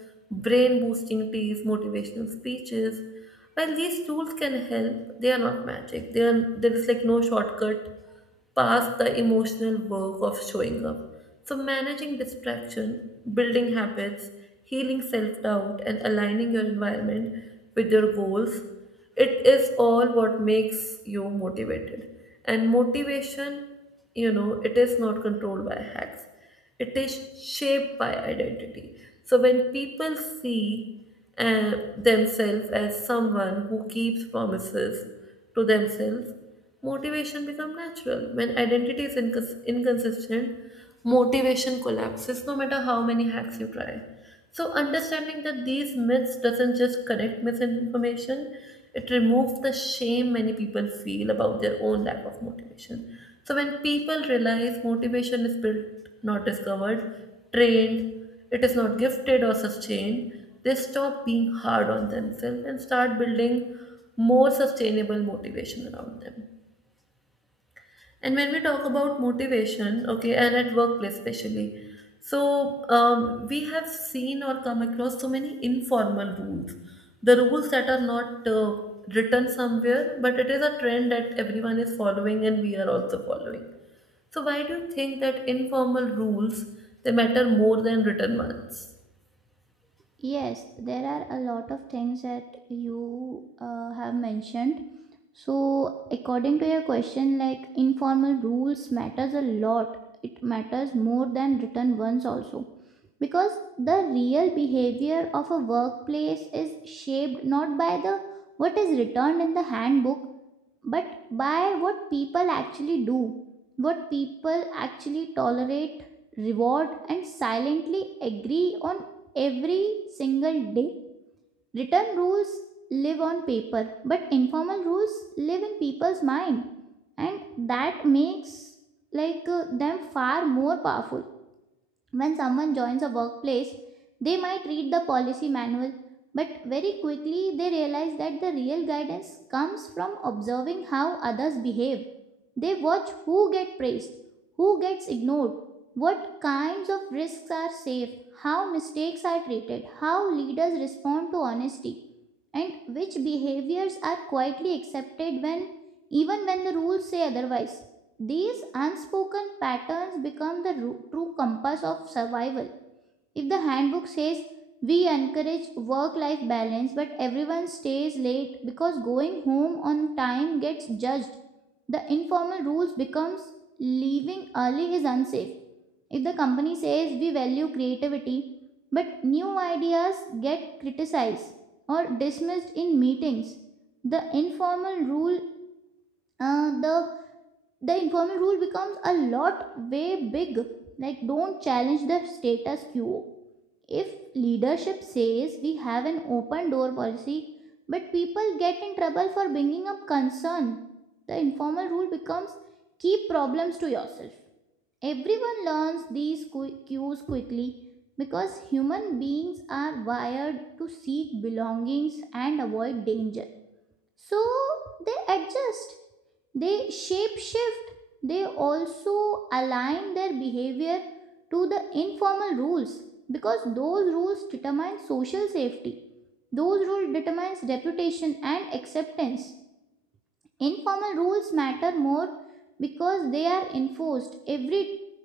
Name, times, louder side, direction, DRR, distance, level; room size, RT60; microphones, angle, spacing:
voice 1, 0.3-2.9 3.6-7.8 8.6-11.0 11.5-14.1 14.7-17.3 17.8-18.6 19.2-22.0 22.4-23.6 24.2-26.1 26.8-28.9 29.3-30.9 31.4-35.0 35.6-36.2 36.8-40.5 41.0-44.0 44.5-52.5 52.8-55.8 56.2-57.0 57.5-58.0 58.5-60.2 60.6-63.7 64.2-66.1 68.2-71.7 72.3-76.7 77.2-78.8 79.1-83.6 84.3-86.6 87.0-88.6, equal, ahead, 6 dB, 2.1 m, -25 dB
voice 2, 90.2-92.4 92.7-94.8 95.3-99.9 100.4-102.6 103.2-108.2 108.6-110.2 110.8-113.3 113.8-115.9 116.4-119.0 119.3-120.9 121.7-122.6 122.9-126.6 127.2-128.7 129.1-131.2 132.1-133.7 134.2-135.9 136.3-142.0 142.6-144.1 144.6-145.5 146.0-152.0 152.5-155.7 156.1-157.8 158.2-162.7 163.4-164.4 164.8-171.3 171.9-173.5 173.8-175.5 176.1-178.4 178.9-181.5 181.9-183.5 184.0-185.4 186.4-187.1 187.8-190.7 191.0-193.2 193.9-197.4 197.9-200.8 201.3-202.5 203.0-204.3 205.0-207.7 208.2-213.5 214.2-215.9 216.5-217.8 218.2-221.1 221.5-223.0 223.3-226.0 226.5-229.5 230.6-232.3 232.8-234.9, right 5 dB, 15° right, 7 dB, 0.8 m, -27 dB
18.5 x 10.5 x 5.6 m, 0.99 s
figure-of-eight pair, 90°, 0 cm